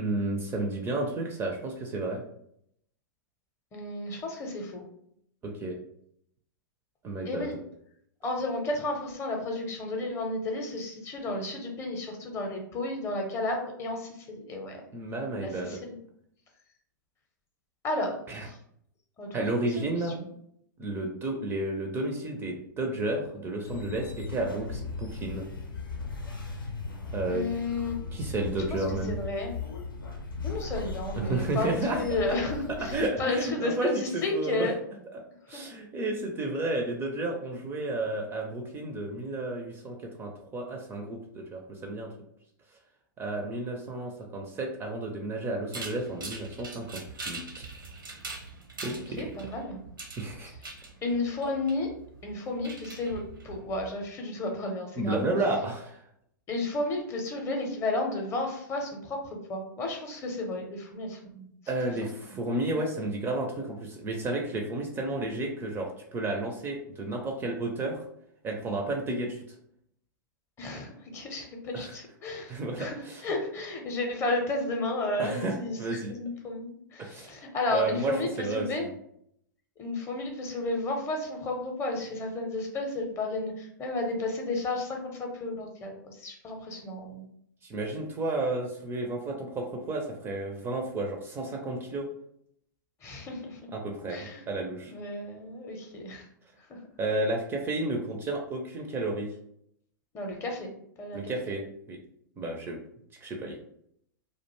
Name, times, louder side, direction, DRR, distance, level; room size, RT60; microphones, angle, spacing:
voice 1, 0.0-2.2 5.4-5.8 7.0-7.5 14.9-15.8 18.3-18.5 19.3-20.1 20.8-25.5 27.1-27.4 28.1-29.2 31.2-32.0 32.9-34.0 34.3-34.7 35.1-35.2 35.5-42.1 43.2-47.0 47.3-47.6 48.8-49.3 50.2-50.5 55.0-56.0 61.7-68.0 68.4-69.4 71.7-71.9 72.5-73.3 75.2-76.1 77.0-77.4 77.7-78.9 87.6-92.1 93.7-94.9 97.0-99.3 101.1-102.0 102.4-102.8 103.2-103.6, right 2 dB, 20° right, 1 dB, 0.4 m, -32 dB
voice 2, 3.7-4.8 7.2-7.6 8.2-14.8 15.4-16.0 17.8-18.6 19.2-19.9 20.2-20.3 27.3-27.9 29.1-29.5 30.4-34.8 35.5-35.6 49.2-49.8 51.0-51.9 52.2-55.3 56.5-59.2 59.5-61.5 70.6-78.9 79.8-87.2 93.0-93.6 94.1-94.4 94.9-96.3 96.7-96.8 100.1-100.7 101.0-101.5, left 2 dB, 25° left, 2 dB, 0.6 m, -32 dB
sound 1, 23.6-33.1, left 4 dB, 85° left, 0.6 m, -38 dB
sound 2, 45.7-54.0, right 3 dB, 85° right, 0.7 m, -43 dB
2.4 x 2.1 x 3.0 m, 0.71 s
figure-of-eight pair, 105°, 11 cm